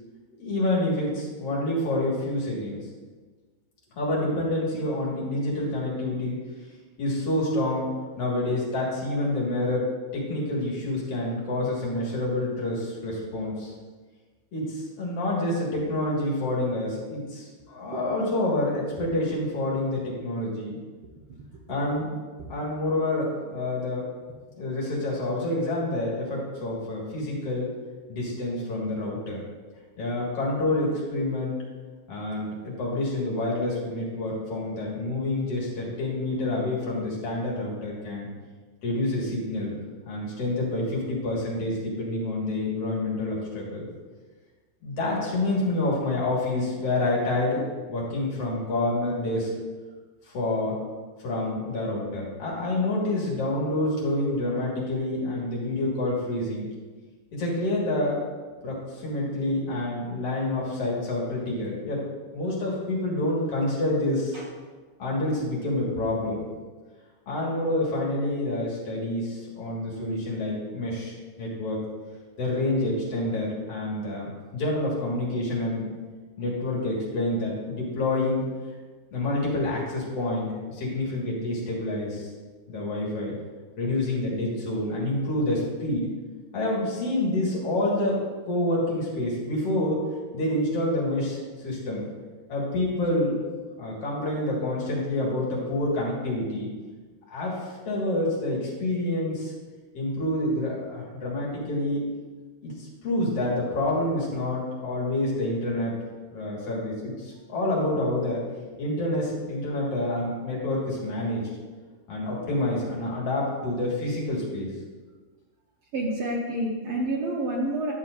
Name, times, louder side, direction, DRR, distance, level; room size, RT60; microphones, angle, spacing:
voice 1, 0.4-2.8 3.9-6.4 7.0-7.9 8.2-9.9 10.1-13.7 14.5-20.8 21.7-22.1 22.5-24.0 24.6-27.7 28.1-29.4 30.0-31.6 32.1-38.3 38.8-39.8 40.1-43.9 44.8-47.6 47.9-49.5 50.3-50.8 51.2-56.7 57.3-58.2 58.6-62.0 62.3-64.4 65.0-66.4 67.3-71.8 72.4-75.9 76.4-78.5 79.1-82.3 82.7-83.4 83.8-86.1 86.5-88.2 88.5-90.0 90.3-91.4 91.6-92.1 92.5-93.4 93.8-96.7 97.3-99.5 99.9-102.0 102.6-106.0 106.3-108.4 108.7-111.5 112.1-114.7, left 1 dB, 55° left, -5 dB, 2.6 m, -28 dB
voice 2, 115.9-117.9, right 1 dB, 70° right, -2 dB, 1.3 m, -28 dB
11.0 x 7.2 x 2.5 m, 1.4 s
omnidirectional pair, 3.3 m